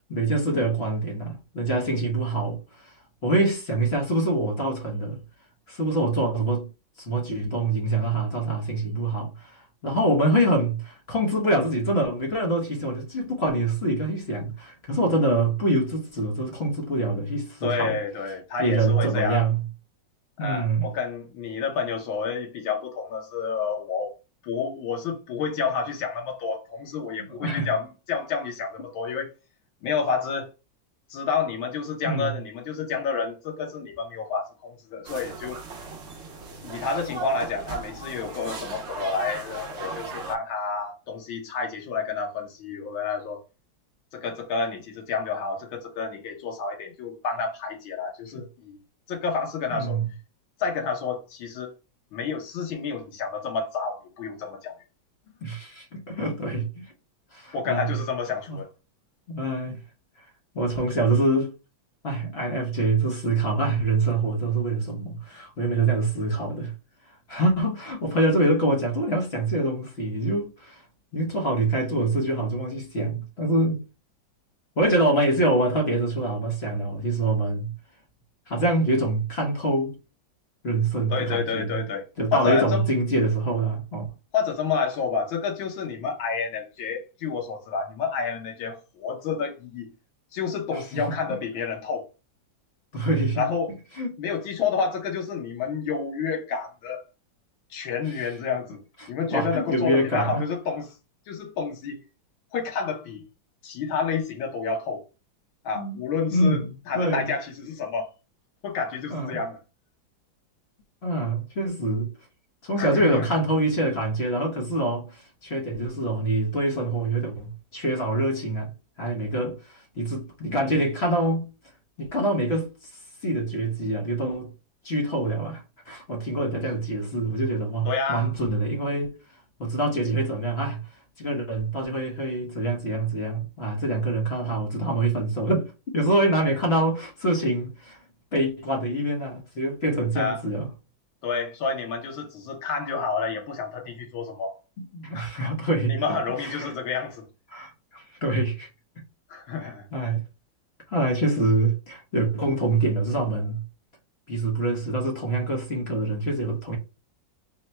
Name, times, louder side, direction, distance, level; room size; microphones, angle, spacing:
voice 1, 0.1-2.9 3.2-5.2 5.7-6.7 7.0-18.0 18.6-19.6 20.4-20.9 27.3-27.7 32.0-32.3 49.7-50.0 55.4-56.9 57.3-58.0 58.5-58.6 59.3-59.8 60.2-60.3 60.5-61.5 62.0-66.7 67.3-70.8 71.1-73.8 74.8-77.7 78.5-79.9 80.6-81.8 82.2-84.1 90.7-91.0 92.9-93.4 94.0-94.2 98.1-98.3 99.0-100.4 105.7-106.0 106.3-107.3 109.1-109.4 111.0-112.1 112.6-118.7 119.0-121.4 122.0-124.5 124.8-129.1 129.6-130.8 131.2-138.0 138.3-140.7 144.8-146.8 147.5-148.7 149.6-150.2 150.9-153.6 154.3-156.8, right 2 dB, 45° left, 0.9 m, -25 dB
voice 2, 17.6-19.5 20.4-24.1 24.4-29.3 29.8-30.5 31.1-35.6 36.6-43.4 44.1-48.8 49.1-50.0 50.6-51.7 52.1-54.8 57.5-58.7 81.1-82.1 82.3-82.8 84.3-89.9 90.3-92.1 93.4-93.7 94.2-97.0 97.7-98.8 99.1-100.9 101.3-102.0 102.5-103.3 103.6-105.0 105.6-106.6 106.9-108.1 108.6-109.6 112.8-113.3 127.9-128.3 140.2-140.4 141.2-144.5 145.1-145.3 145.9-147.3 149.3-149.9, left 5 dB, 85° left, 1.7 m, -29 dB
sound 1, 35.0-40.3, right 4 dB, 60° right, 0.7 m, -37 dB
4.2 x 2.2 x 4.2 m
omnidirectional pair, 2.1 m